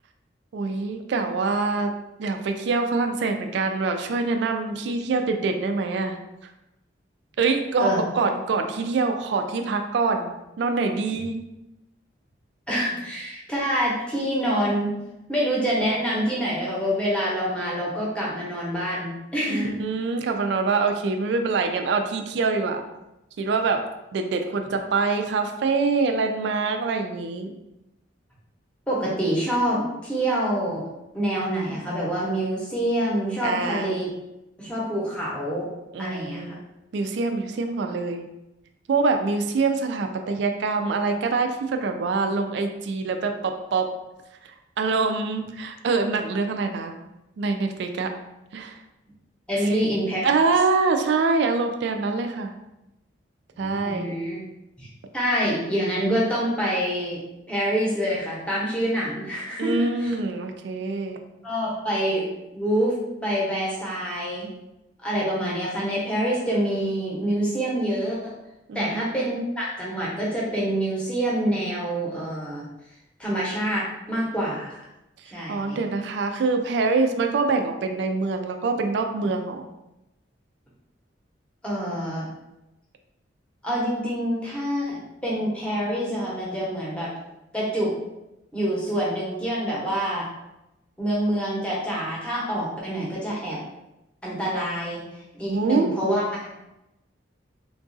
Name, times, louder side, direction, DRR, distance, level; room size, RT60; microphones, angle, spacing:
voice 1, 0.5-1.9 2.2-6.2 7.4-11.4 19.5-22.8 23.4-23.8 24.1-27.5 33.4-33.9 35.9-36.6 36.9-38.3 38.9-43.9 44.8-46.9 47.4-48.1 48.5-48.8 49.7-52.5 53.6-54.1 59.6-61.2 68.7-69.3 75.5-79.7 95.5-95.9, right 4 dB, 65° right, 5 dB, 0.3 m, -25 dB
voice 2, 12.7-14.9 15.3-19.7 28.9-30.8 31.1-34.1 34.6-35.7 36.0-36.5 49.5-50.3 53.5-54.4 54.8-54.9 55.1-57.2 57.5-60.1 61.4-63.0 63.2-64.5 65.0-68.3 68.7-72.7 73.2-74.8 75.3-75.8 81.6-82.3 83.6-87.1 87.5-87.9 88.5-90.3 91.0-93.6 94.2-95.0 95.3-96.5, equal, 5° left, -6 dB, 0.7 m, -26 dB
3.7 x 2.3 x 2.6 m, 0.92 s
head